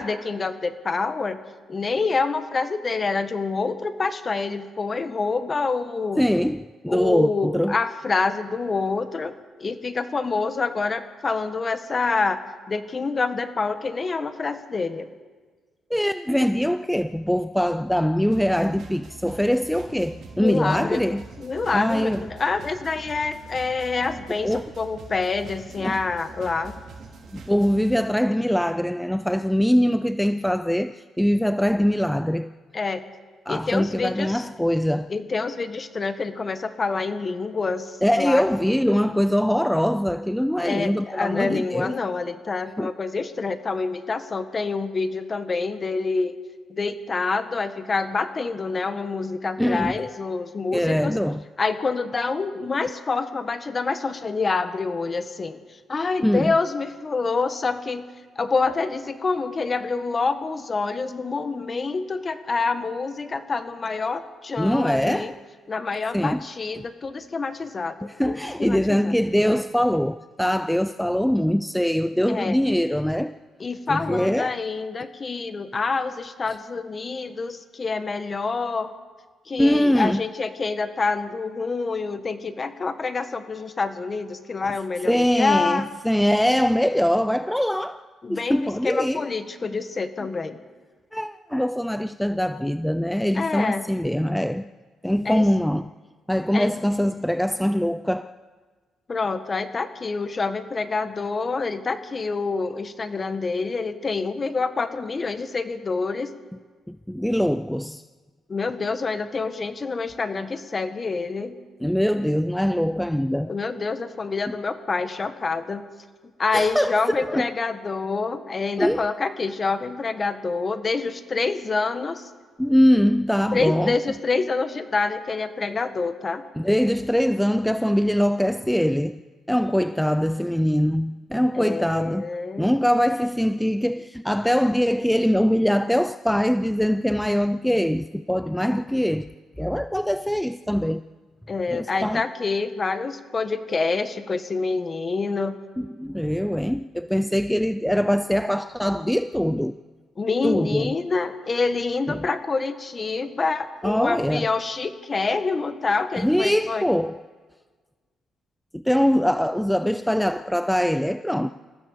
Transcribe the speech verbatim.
The King of the Power nem é uma frase dele, era de um outro pastor. Aí ele foi, rouba o, Sim, do o, outro. a frase do outro e fica famoso agora falando essa The King of the Power, que nem é uma frase dele. E vendia o quê? Para o povo para dar mil reais de Pix. Oferecia o quê? Um milagre? Milagre. milagre. Ah, esse daí é, é as bênçãos que o povo pede, assim, a, lá. O povo vive atrás de milagre, né? Não faz o mínimo que tem que fazer e vive atrás de milagre. É. E tem uns vídeos, as coisas. E tem uns vídeos estranhos que ele começa a falar em línguas. É, lá. eu vi uma coisa horrorosa. Aquilo não é, é língua. Não é língua, Deus. não. Ele tá com uma coisa estranha, tá uma imitação. Tem um vídeo também dele deitado, aí fica batendo, né, uma música atrás, hum. os músicos. É, aí quando dá um mais forte, uma batida mais forte, ele abre o olho assim. Ai, hum. Deus me falou, só que o povo até disse como que ele abriu logo os olhos no momento que a, a música tá no maior jump, não é? Assim, na maior Sim. batida, tudo esquematizado. Tudo esquematizado. E dizendo que Deus falou, tá? Deus falou muito, sei, o Deus é. do dinheiro, né? E falando é. ainda que ah, os Estados Unidos, que é melhor, que hum. a gente aqui ainda está no ruim, tem que ir para aquela pregação para os Estados Unidos, que lá é o melhor sim, lugar. Sim, é o melhor, vai para lá. Bem esquema ir. político de ser também. É, bolsonaristas da vida, né? Eles é. são assim mesmo, é. Tem como é. não. Aí começa é. com essas pregações loucas. Pronto, aí tá aqui o jovem pregador, ele tá aqui o Instagram dele, ele tem um vírgula quatro milhões de seguidores. De loucos. Meu Deus, eu ainda tenho gente no meu Instagram que segue ele. Meu Deus, não é louco ainda. Meu Deus, a família do meu pai, chocada. Aí, jovem pregador, ainda coloca aqui, jovem pregador, desde os três anos... Hum, tá três, bom. Desde os três anos de idade que ele é pregador, tá? Desde os três anos que a família enlouquece ele. É um coitado esse menino. É um coitado. É... Nunca vai se sentir que... Até o dia que ele humilhar até os pais, dizendo que é maior do que eles, que pode mais do que eles. Vai acontecer isso também. É, aí pais... tá aqui vários podcasts com esse menino. Eu, hein? Eu pensei que ele era para ser afastado de tudo. Menina, Tudo. ele indo para Curitiba, um oh, avião é. chiquérrimo, tal, que ele Rico. foi, foi. Tem uns, os abestalhados para dar ele, aí pronto.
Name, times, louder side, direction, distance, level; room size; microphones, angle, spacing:
voice 1, 0.0-1.4 1.7-6.2 6.9-9.3 9.6-15.1 20.4-21.1 21.4-26.8 32.7-33.0 33.5-34.5 35.1-38.4 40.6-46.4 46.7-51.2 51.6-55.6 55.9-58.1 58.3-65.3 65.7-69.1 72.3-72.6 73.6-78.9 79.5-85.9 88.2-90.6 93.3-93.9 95.2-95.4 96.5-96.8 99.1-106.3 108.5-111.6 113.5-115.8 116.4-122.3 123.5-126.4 131.5-132.8 141.5-145.6 150.2-156.9 161.3-161.4, left 4 dB, 35° left, 1.7 m, -27 dB
voice 2, 6.2-7.8 15.9-21.2 21.7-22.3 24.3-24.7 25.8-26.0 27.3-32.5 33.5-35.1 38.0-41.9 42.8-42.9 49.6-50.0 50.7-51.4 56.2-56.5 64.6-65.4 66.1-66.4 68.0-73.3 73.9-74.6 79.6-80.2 85.0-88.0 88.3-89.3 90.2-90.3 91.1-94.7 95.0-95.9 96.3-98.4 106.9-108.0 111.8-113.5 116.5-117.5 118.8-119.1 122.6-124.0 126.6-129.2 129.5-132.3 132.6-139.3 139.6-141.0 141.7-142.2 145.8-149.8 150.4-150.9 152.1-152.3 153.8-154.5 156.2-157.2 158.7-161.5, equal, 5° left, 0.5 m, -22 dB
sound 1, 18.3-28.0, right 4 dB, 60° right, 5.0 m, -43 dB
26.5 x 15.0 x 6.9 m
cardioid pair, 90°, 0 cm